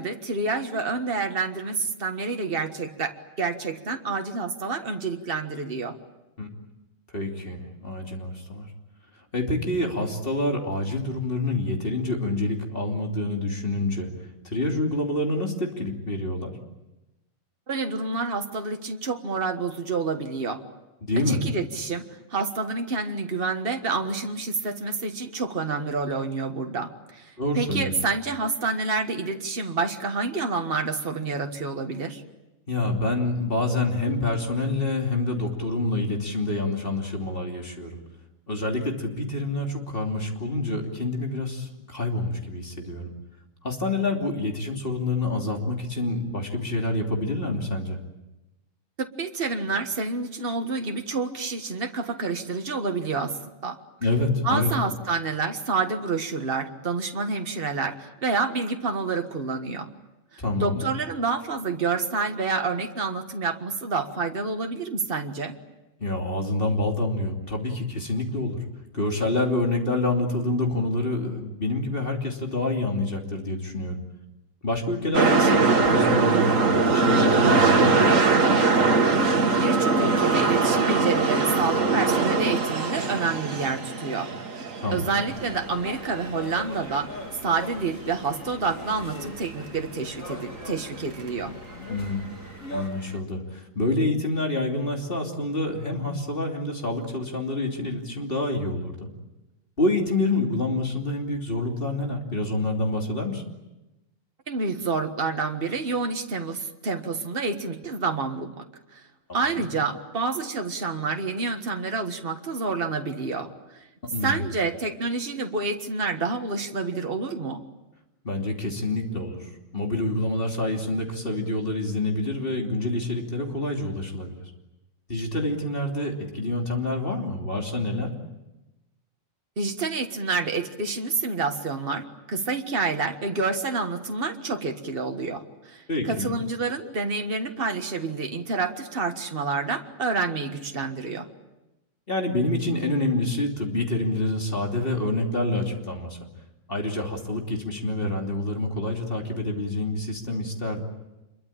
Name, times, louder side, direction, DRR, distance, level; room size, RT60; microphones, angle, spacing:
voice 1, 0.0-6.0 17.7-20.6 21.2-32.2 49.0-53.8 54.4-59.9 60.3-65.6 79.6-84.6 84.9-87.2 87.4-91.5 104.5-108.6 108.9-109.0 109.3-113.8 114.2-117.6 129.6-141.3, right 4 dB, 45° right, 5 dB, 1.8 m, -28 dB
voice 2, 7.1-8.7 9.3-14.1 14.4-16.5 21.0-21.4 27.4-27.9 32.7-38.0 38.5-43.1 43.6-48.0 54.0-54.7 60.4-60.8 66.0-68.6 68.9-74.0 74.6-78.2 84.8-85.2 91.9-92.2 92.7-98.9 99.8-103.4 109.3-109.7 114.1-114.4 118.2-124.4 125.1-128.1 135.9-136.3 142.1-146.2 146.7-150.8, left 2 dB, 45° left, 1 dB, 3.2 m, -27 dB
sound 1, 75.1-87.2 87.5-87.6, right 3 dB, 85° right, 2.1 m, -22 dB
Crime scene with arrival of authorities, 85.3-92.9, left 1 dB, 85° left, 3.2 m, -40 dB
26.5 x 22.5 x 8.7 m, 0.99 s
omnidirectional pair, 1.3 m